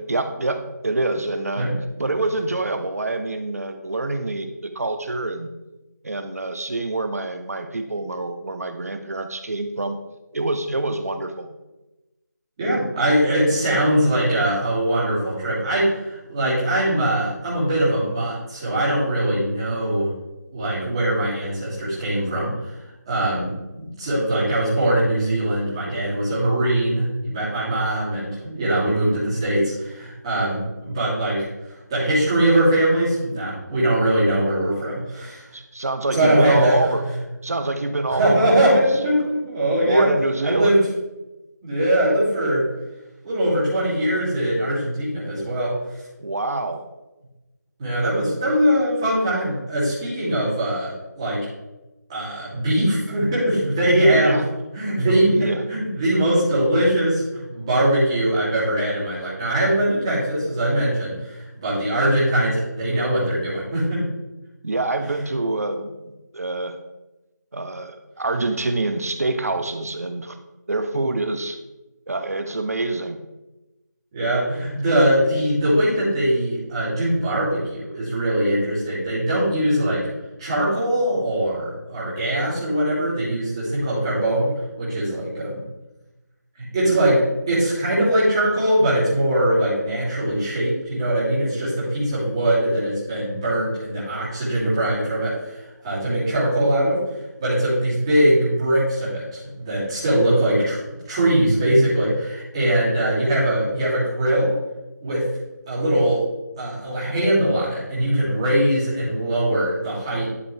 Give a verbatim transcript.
Yep, yep, it is, and uh, but it was enjoyable. I mean, uh, learning the, the culture and and uh, seeing where my, my people, where my grandparents came from, it was it was wonderful. Yeah, I it sounds like a, a wonderful trip. I like I'm uh, I'm a bit of a mutt, so I don't really know like where my ancestors came from. Um, so like I was born in New Zealand. My dad was a Marine. He met my mom, and you know we moved to the States. Um, but like the history of our families, no, we don't really know where we're from. Sounds like so you've been all that. over. Sounds like you've been all over. Oh yeah, born in New Zealand. I lived, yeah, I lived for a little over twenty years in Argentina as well. Wow. Yeah, that was that was a fun time. Uh, speaking of uh, like uh, beef, they have the yeah. the most delicious barbecue I've ever had in my life. Now I haven't been to Texas, as I mentioned, but the Argentines, they know what they're doing. Yeah, I've been to uh, uh, uh, Argentinian steakhouses, and their food is uh, it's amazing. Yeah, the the the way that they uh, do barbecue is really interesting. They don't use like charcoal or or gas or whatever. They use this thing called carbone, which is like a, it's like it's kind of like charcoal, but it's more like naturally shaped. You know what I mean? It's just a piece of wood that has been burnt and the oxygen deprived from it uh, to make charcoal out of. But it's a, these big bricks of it that still look like tr- trees, basically. And uh, you have a you have a grill with a little uh, a handle on it, and you can raise and lower the height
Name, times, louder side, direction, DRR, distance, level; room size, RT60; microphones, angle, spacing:
voice 1, 0.0-1.7 2.0-5.5 6.0-10.0 10.3-11.5 35.5-37.0 37.4-38.8 39.8-40.8 46.2-46.8 54.1-54.4 55.3-55.6 64.6-66.8 67.5-70.4 70.7-71.6 72.1-73.2, right 2 dB, 55° right, 8 dB, 0.9 m, -26 dB
voice 2, 12.6-20.1 20.5-22.7 23.0-23.5 23.8-31.5 31.9-35.4 36.1-37.1 38.2-40.1 40.4-40.8 41.6-42.7 43.2-45.8 47.8-51.4 52.1-54.4 54.7-64.1 74.1-80.0 80.4-84.5 84.8-85.6 86.6-95.6 95.8-97.0 97.4-100.8 101.1-104.5 105.0-105.3 105.7-106.3 106.6-110.3, right 1 dB, 15° right, -12 dB, 2.9 m, -21 dB
11.0 x 5.2 x 3.4 m, 1.0 s
figure-of-eight pair, 170°, 10 cm